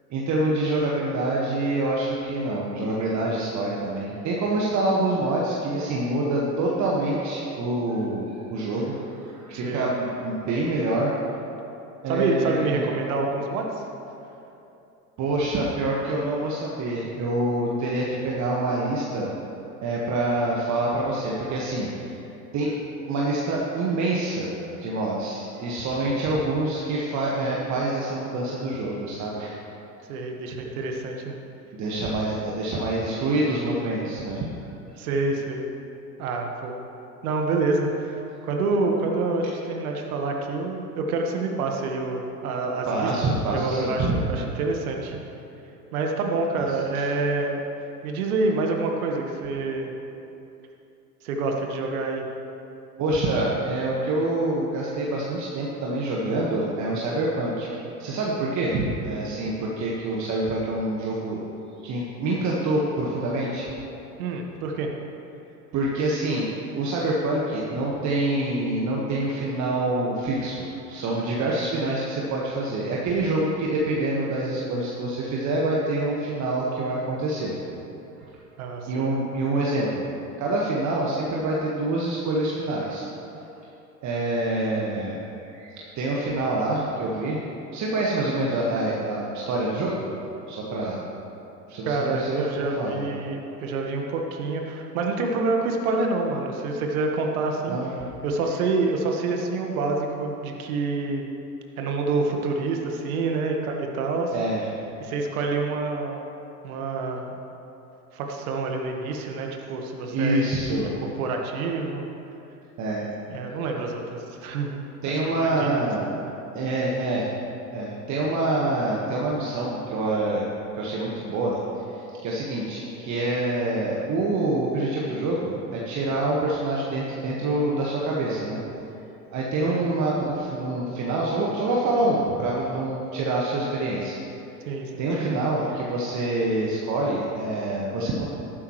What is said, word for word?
Em termos de jogabilidade, eu acho que não. Jogabilidade e história também. Tem como instalar alguns mods que, assim, muda totalmente o, o jogo. Fica bem melhor. Sabe, sabe me É, recomendar alguns mods? Poxa, pior que eu não vou saber. Eu teria que pegar uma lista é, para falar para você. Porque, assim, tem uma lista imensa de mods. E somente alguns que fa é, faz essa mudança do jogo, sabe? Você deixa interessante, né? Deixa mais, deixa mais fluido os movimentos, né? Sei, sei. Ah, pô. Não, beleza. Quando, quando a gente terminar de falar aqui, eu, eu quero que você me passe aí o- a- as Faço, listas. faço Eu, eu sim. acho, eu acho interessante. Mas tá bom, cara. Faço. É, me diz aí mais alguma coisa que você, você gosta de jogar aí. Poxa, é o que eu gastei bastante tempo também jogando é o Cyberpunk. Você sabe por quê? É, assim, por que que o Cyberpunk é um jogo que me encantou profundamente? Hum, por quê? Porque assim, o Cyberpunk não tem não tem um final fixo. São diversos finais que você pode fazer. É aquele jogo que dependendo das escolhas que você fizer, vai ter um final que vai acontecer. Ah, E sei. um, e um exemplo, cada final sempre vai ter duas escolhas finais. É, Tem um final lá que eu vi. Você conhece mais ou menos a, a- a história do jogo? Só pra. Se você Cara, conhecer, eu já eu falo. vi, eu já vi um pouquinho, mas não tem problema com spoiler não, mano. Se você quiser contar assim, Não? eu só sei, eu só sei assim o básico de que é no mundo futurista assim, né, e, ca- e tal. É, E você escolhe uma uma facção ali no início, né? Tipo, se você é isso. corporativo, É. é, eu não lembro as outras. Tem Acho que bandidos, né? uma. É, é, é. Tem uma. Tem uma missão que eu, eh, que eu achei muito boa, que é o seguinte, que é. O objetivo do jogo é tirar o personagem dentro, dentro da sua cabeça, né? Aí tem uma, um, um final, só, vou- só vou falar um, pra não tirar a sua experiência. Sim, sim. Tem um final que você escolhe, é, você não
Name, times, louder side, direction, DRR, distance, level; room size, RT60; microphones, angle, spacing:
voice 1, 0.1-11.1 12.0-12.9 15.2-19.3 19.8-22.2 22.5-22.8 23.1-29.6 31.7-34.5 42.9-44.1 46.5-46.6 46.9-47.0 53.0-57.7 58.0-61.4 61.8-63.7 65.7-66.5 66.8-77.6 78.9-80.1 80.4-83.1 84.0-85.2 85.5-87.4 87.7-90.1 90.5-91.1 91.7-93.0 97.7-98.2 104.3-104.7 110.1-110.9 112.8-113.1 115.0-116.1 116.5-117.3 117.7-120.4 120.7-121.6 121.9-128.6 129.3-134.2 135.0-138.3, right 2 dB, 35° right, -4 dB, 1.7 m, -26 dB
voice 2, 9.5-9.9 12.1-13.7 26.4-26.5 30.1-31.4 35.0-35.7 36.2-36.7 37.2-43.1 43.5-45.2 45.9-47.6 48.0-49.9 51.2-52.2 64.2-64.9 78.6-79.1 91.8-97.8 98.2-101.2 101.8-104.3 105.0-106.2 106.6-107.4 108.1-110.4 110.9-112.1 113.3-115.8 129.6-129.8 134.6-135.4, right 3 dB, 65° right, 2 dB, 1.6 m, -27 dB
14.0 x 12.5 x 3.2 m, 2.9 s
hypercardioid pair, 85°, 47 cm